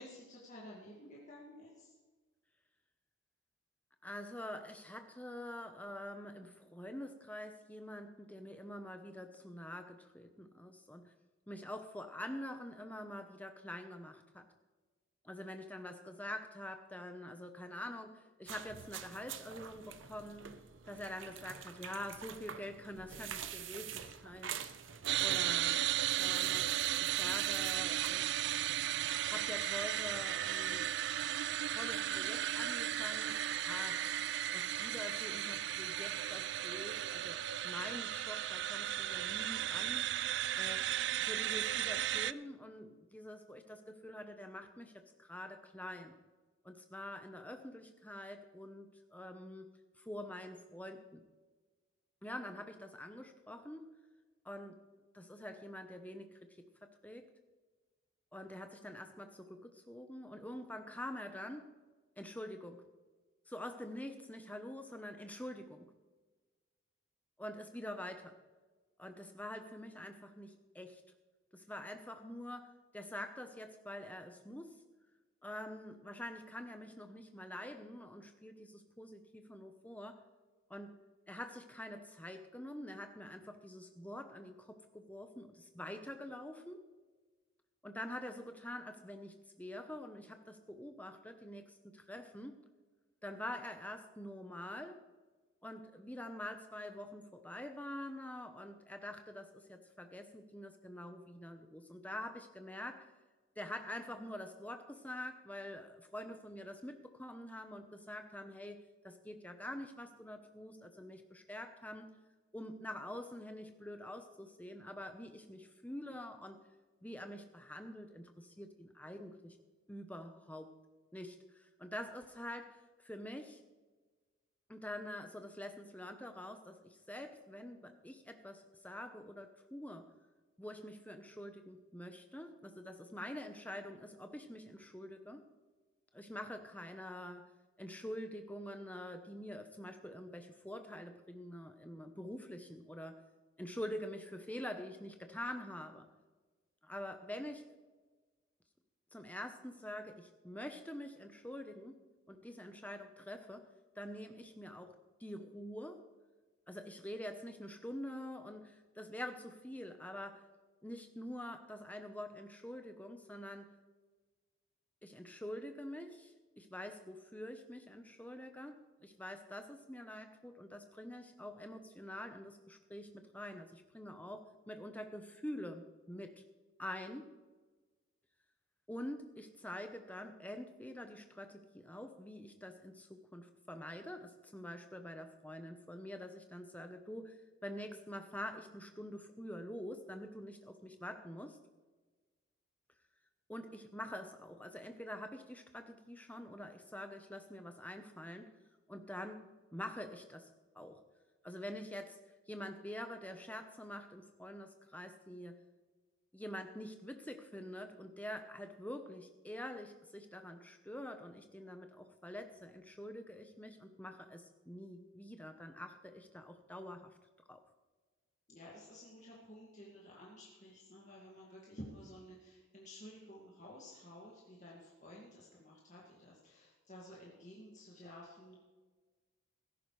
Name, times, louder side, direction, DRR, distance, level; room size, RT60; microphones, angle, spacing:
voice 1, 0.0-1.9 218.5-228.6, left 1 dB, 35° left, -5 dB, 2.2 m, -53 dB
voice 2, 4.0-11.1 11.5-14.5 15.2-20.6 20.9-24.5 25.2-25.9 26.2-28.5 29.2-30.9 31.7-34.0 34.5-40.1 40.6-40.9 41.2-46.2 46.6-49.7 50.0-51.2 52.2-53.9 54.4-54.8 55.1-56.4 56.8-57.3 58.3-61.7 62.2-62.8 63.5-65.9 67.4-68.4 69.0-71.0 71.5-74.8 75.4-80.2 80.7-81.0 81.3-86.8 87.8-92.6 93.2-95.1 95.6-103.1 103.6-112.1 112.5-116.6 117.0-119.6 119.9-120.7 121.1-123.6 124.7-130.1 130.6-135.4 136.1-137.5 137.8-143.2 143.6-146.1 146.8-147.7 149.1-152.0 152.3-153.7 154.0-156.0 156.7-160.4 160.8-163.7 165.0-176.4 176.8-177.3 178.9-191.6 193.5-198.6 198.9-201.0 201.4-202.2 202.5-205.6 206.3-217.2 217.5-217.6, left 1 dB, 10° left, 6 dB, 0.9 m, -46 dB
sound 1, 18.5-28.1, right 8 dB, 75° right, 0.8 m, -47 dB
sound 2, 25.1-42.3, right 12 dB, 60° right, 0.3 m, -35 dB
16.0 x 13.5 x 3.3 m, 1.3 s
head